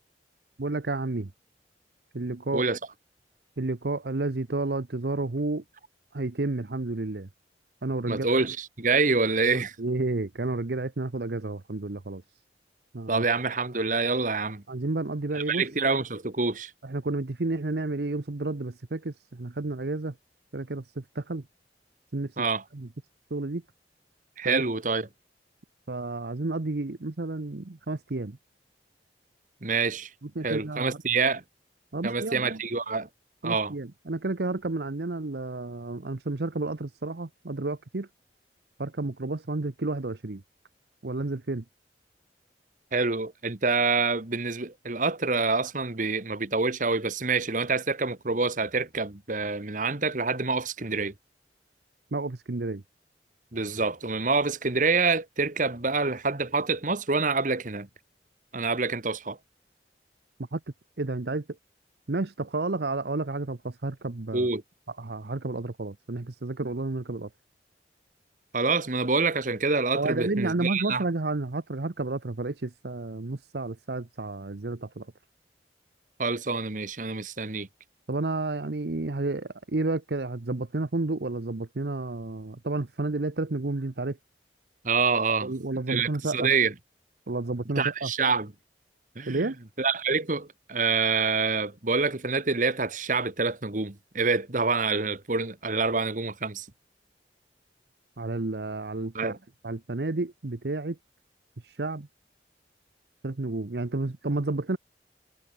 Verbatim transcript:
بقول لك يا عمي، قول اللقاء يا صاحبي. اللقاء الذي طال انتظاره هيتم الحمد لله. انا ما والرجاله. تقولش جاي ولا ايه؟ ايه، كانوا الرجاله عرفنا ناخد اجازه اهو الحمد لله خلاص. طب آه، يا عم الحمد لله، يلا يا عم. عايزين بقى نقضي بقى انا ايه، بقالي بص. كتير قوي ما شفتكوش. احنا كنا متفقين ان احنا نعمل ايه يوم صد رد، بس فاكس احنا خدنا الاجازه كده كده الصيف دخل. عايزين نفسي اه، نفس الشغل دي. فايه، حلو طيب. فعايزين نقضي مثلا خمس ايام. ماشي ممكن حلو، خمس كده. ايام. خمس خمس ايام ايام اه. هتيجوا على- خمس اه ايام انا كده كده هركب من عندنا ال- انا مش مش هركب القطر الصراحه، القطر بيقعد كتير. هركب ميكروباص وانزل كيلو واحد وعشرين. ولا انزل فين؟ حلو انت. بالنسبه القطر اصلا بي... ما بيطولش قوي، بس ماشي لو انت عايز تركب ميكروباص هتركب آه، من عندك لحد موقف اسكندريه. موقف اسكندريه. بالظبط، ومن موقف اسكندريه تركب بقى لحد محطه مصر، وانا هقابلك هناك. انا هقابلك انت واصحابك. محطه. ايه ده انت عايز ت- ماشي، طب خلاص اقول لك على اقول لك على حاجه، طب خلاص هركب. قول. ه- ه- هركب القطر خلاص، نحجز تذاكر اونلاين ونركب القطر. خلاص، ما انا بقول لك عشان كده هو القطر هيقابلني عند بالنسبه محطه مصر، لنا. هاجي- هركب هركب القطر، ما فرقتش الساعه نص ساعه للساعه تسعة الزياده بتاعت القطر. خلصانه ماشي، انا مستنيك. طب انا يعني ه- ايه بقى كده، هتظبط لنا فندق ولا تظبط لنا طبعا الفنادق اللي هي التلات نجوم دي انت عارف. اه اه. ولا ولا تظبط لنا شقه. الاقتصاديه ولا تظبط لنا بتاعت شقه. الشعب. ليه؟ لا خليكوا، آه بقول لك الفنادق اللي هي بتاعت الشعب الثلاث نجوم، ابعد طبعا على الفرن الاربع نجوم والخمسه. على ال على الف على الفنادق بتاعه الشعب. ثلاث نجوم يعني انت بس- طب ما تظبط لنا.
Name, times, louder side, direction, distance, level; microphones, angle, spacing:
voice 1, 0.6-1.3 2.1-2.7 3.6-5.6 6.1-7.3 7.8-8.3 9.8-12.2 12.9-13.2 14.7-15.7 16.8-20.1 20.5-21.4 22.1-22.9 23.3-23.6 24.4-24.7 25.9-28.4 30.2-31.0 31.9-32.6 33.4-38.1 38.8-40.4 41.0-41.6 52.1-52.8 60.5-60.6 61.0-61.5 62.1-64.5 65.0-67.3 69.9-75.1 78.1-84.2 85.3-86.5 87.3-88.1 89.3-89.6 98.2-99.4 99.6-101.0 101.6-102.1 103.2-104.8, right 2 dB, 65° right, 0.9 m, -31 dB
voice 2, 8.0-9.7 13.1-14.6 15.3-16.7 22.4-22.6 24.4-25.1 29.6-30.1 30.4-31.4 32.0-33.1 33.4-33.7 42.9-51.1 53.5-57.9 58.5-59.4 64.3-64.6 68.5-71.0 76.2-77.7 84.8-85.5 85.9-86.7 87.8-88.5 89.1-89.4 89.8-96.7 99.1-99.4, right 4 dB, 45° right, 1.6 m, -26 dB
head